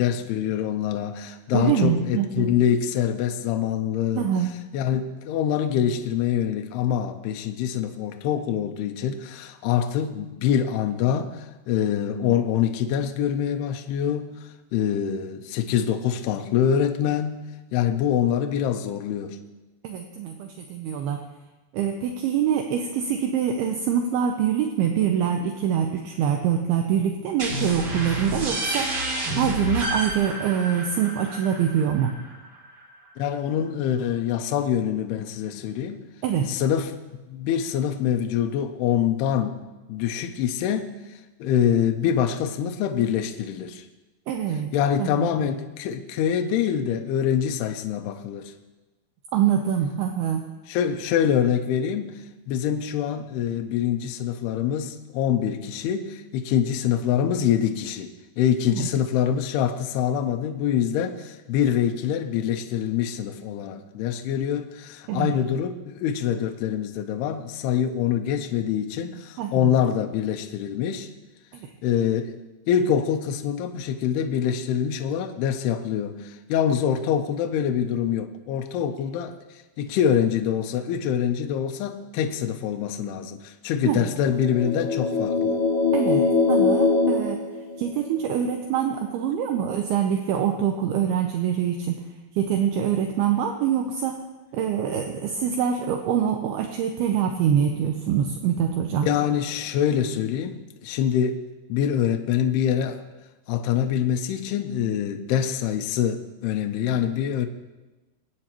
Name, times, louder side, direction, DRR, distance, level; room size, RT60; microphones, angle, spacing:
voice 1, 0.0-4.3 4.7-19.4 33.2-36.1 36.5-37.0 37.3-39.6 39.9-40.9 41.4-43.9 44.7-48.5 50.7-71.1 71.8-72.4 72.7-85.6 99.0-101.4 101.7-103.0 103.5-107.5, left 9 dB, 80° left, 6 dB, 2.6 m, -25 dB
voice 2, 1.5-2.5 4.2-4.5 19.8-21.2 21.7-28.9 29.4-32.1 36.2-36.5 44.3-44.7 45.0-45.3 49.3-50.4 58.7-58.9 65.1-65.3 69.4-69.7 71.5-71.7 83.9-84.1 85.9-87.4 87.8-92.0 92.4-94.2 94.5-99.1, right 8 dB, 80° right, 4 dB, 2.5 m, -24 dB
sound 1, 27.4-32.8, right 1 dB, 45° right, 2.2 m, -30 dB
sound 2, 84.4-88.3, left 4 dB, 60° left, 2.2 m, -22 dB
24.5 x 8.8 x 3.0 m, 1.1 s
omnidirectional pair, 4.8 m